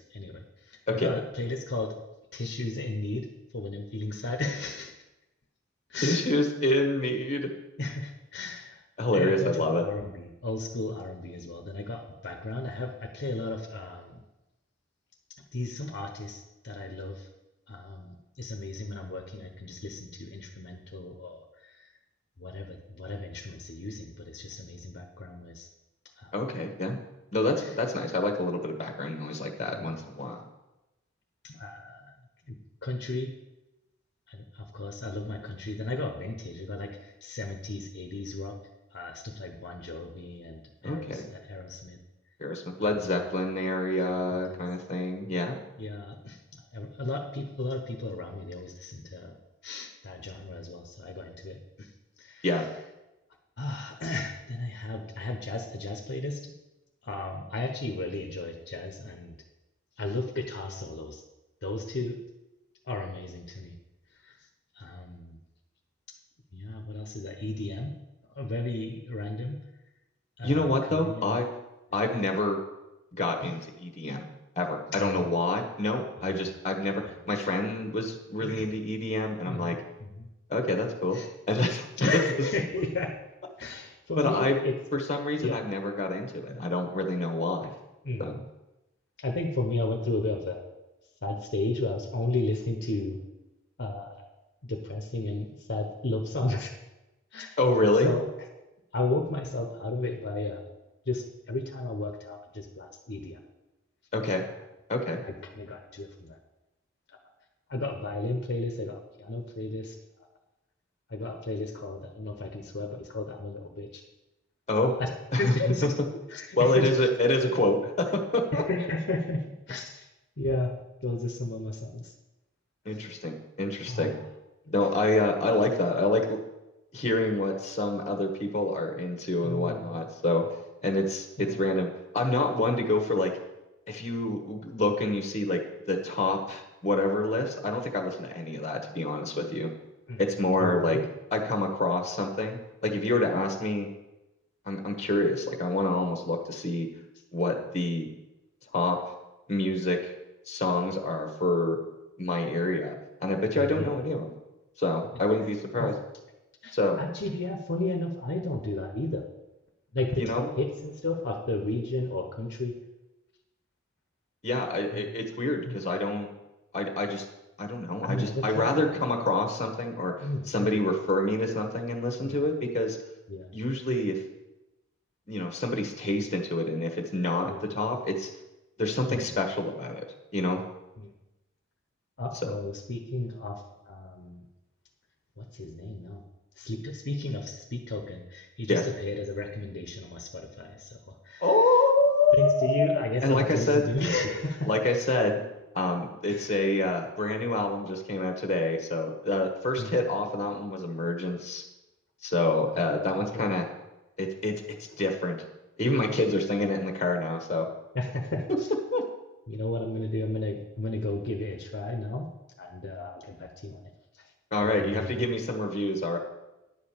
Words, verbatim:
Anyway. Okay. A playlist called Tissues in Need for when I'm feeling sad. Tissues in Need. Hilarious. I love it. R and B, old school R and B as well. Then I got background. I have I play a lot of um, these some artists that I love. Um, it's amazing when I'm working. I can just listen to instrumental or whatever whatever instruments they're using, but it's just amazing background noise. Um, okay, yeah. No, that's that's nice. I like a little bit of background noise like that once in a while. Uh, country, and of course, I love my country. Then I got vintage. I got like seventies, eighties rock, uh, stuff like Bon Jovi and okay. Aerosmith. Aerosmith, Led Zeppelin area kind of thing. Yeah. Yeah. A lot of people, a lot of people around me, they always listen to that genre as well. So I got into it. Yeah. Uh, then I have I have jazz, a jazz playlist. Um, I actually really enjoy jazz, and I love guitar solos. Those two are amazing to me. Um, yeah. What else is that? E D M. Very random. Um, you know what though? I I've never got into E D M. Ever. I don't know why. No, I just, I've never, my friend was really into E D M and I'm like, okay, that's cool. And that's, yeah. But I, for some reason, yeah. I've never got into it. I don't really know why. Mm. So. I think for me, I went through a bit of a sad stage where I was only listening to uh, depressing and sad love songs. Oh, really? So I woke myself out of it by uh, just, every time I worked out, I just blast E D M. Okay. Okay. I kind of got into it from that. Uh, I got violin playlist. I got piano playlist. Uh, I got a playlist called, I don't know if I can swear, but it's called I'm a Little Bitch. Oh. Well, it is a it is a quote. Yeah, those are some of my songs. Interesting. Interesting. No, I uh, I like that. I like hearing what some other people are into and whatnot. So, and it's it's random. I'm not one to go for like. If you look and you see like the top whatever list, I don't think I listen to any of that, to be honest with you. It's more like I come across something. Like if you were to ask me, I'm I'm curious. Like I want to almost look to see what the top music songs are for my area, and I bet you I don't know any of them. So I wouldn't be surprised. So actually, yeah, funny enough, I don't do that either. Like the you know, hits and stuff of the region or country. Yeah, I, it, it's weird because I don't, I, I just, I don't know. I just, I rather come across something or somebody refer me to something and listen to it because yeah. Usually if, you know, somebody's taste into it and if it's not at the top, it's, there's something special about it, you know? Uh, so speaking of, um, what's his name now? Sleep, speaking of Speak Token, he just yeah. appeared as a recommendation on my Spotify, so. Oh! Thanks to you, I guess. And like I said, like I said, um, it's a uh, brand new album just came out today. So the first hit off of that one was Emergence. So uh, that one's kind of it, it it's different. Even my kids are singing it in the car now. So you know what I'm gonna do? I'm gonna I'm gonna go give it a try now, and uh, I'll get back to you on it. All right, you have to give me some reviews, Art.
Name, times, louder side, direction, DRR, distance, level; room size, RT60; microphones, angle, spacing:
voice 1, 0.1-1.9 2.3-3.3 3.5-4.9 5.9-6.3 7.8-8.8 9.1-14.2 15.5-17.3 17.7-21.8 22.4-25.7 26.2-26.3 27.6-27.7 29.7-30.0 31.4-32.1 32.5-32.6 32.8-33.3 34.3-38.5 38.9-42.0 42.8-43.2 44.1-44.6 45.8-49.3 49.6-51.9 52.2-52.7 53.6-56.5 57.0-59.3 60.0-61.2 61.6-62.2 62.8-63.7 64.3-64.4 64.8-65.4 66.5-67.9 68.3-69.6 70.4-71.4 71.9-72.0 73.4-73.5 74.9-75.3 76.2-76.5 78.4-78.7 79.4-80.3 81.1-81.3 82.0-83.1 83.6-84.7 85.4-85.7 88.0-88.4 89.2-90.7 91.2-93.2 93.8-94.2 94.6-96.7 97.3-97.6 98.0-98.3 98.9-100.6 101.1-103.4 105.2-106.4 107.7-110.0 111.1-114.0 114.8-115.9 116.3-117.1 118.5-120.1 120.4-122.1 123.9-124.2 124.6-124.9 129.4-129.9 131.4-131.6 140.1-140.2 140.6-141.1 153.6-154.0 155.1-155.5 155.8-155.9 156.6-159.2 159.9-162.7 164.9-165.2 165.6-165.8 168.0-168.9 170.2-170.8 172.2-172.4 173.3-173.5 177.5-177.6 179.1-179.3 181.0-181.1 182.2-184.4 185.4-186.2 186.6-191.5 192.4-194.7 196.3-196.5 199.8-200.0 203.0-203.1 203.3-203.5 207.9-208.7 209.5-212.3 212.6-213.9 214.6-215.3, left 2 dB, 60° left, 3 dB, 1.0 m, -34 dB
voice 2, 6.0-7.5 9.0-9.8 26.3-27.0 27.3-30.4 40.8-41.3 42.4-45.6 52.4-52.7 70.4-71.5 71.9-72.6 73.1-74.2 74.6-79.8 80.5-81.2 81.5-82.1 84.2-84.6 84.9-87.7 88.2-88.3 97.6-98.1 104.1-104.4 104.9-105.2 114.7-114.9 115.3-115.9 116.6-118.6 122.8-124.1 124.7-126.4 126.9-130.4 130.8-133.3 133.9-135.6 135.9-139.7 140.2-141.0 141.3-143.9 144.7-146.9 147.3-148.1 148.7-149.0 149.5-150.1 150.5-151.8 152.2-152.9 153.2-154.3 154.8-155.9 156.7-157.0 160.2-160.5 164.4-166.3 166.7-167.2 167.6-170.1 170.5-173.0 173.5-174.2 175.3-178.3 178.8-180.0 180.3-180.6 182.4-182.5 188.7-188.8 191.4-193.9 194.6-195.4 195.7-201.6 202.2-203.7 204.2-204.5 205.0-205.4 205.8-207.7 208.9-209.0 214.5-216.2, left 2 dB, 35° left, 5 dB, 1.3 m, -27 dB
10.5 x 5.1 x 7.3 m, 0.97 s
head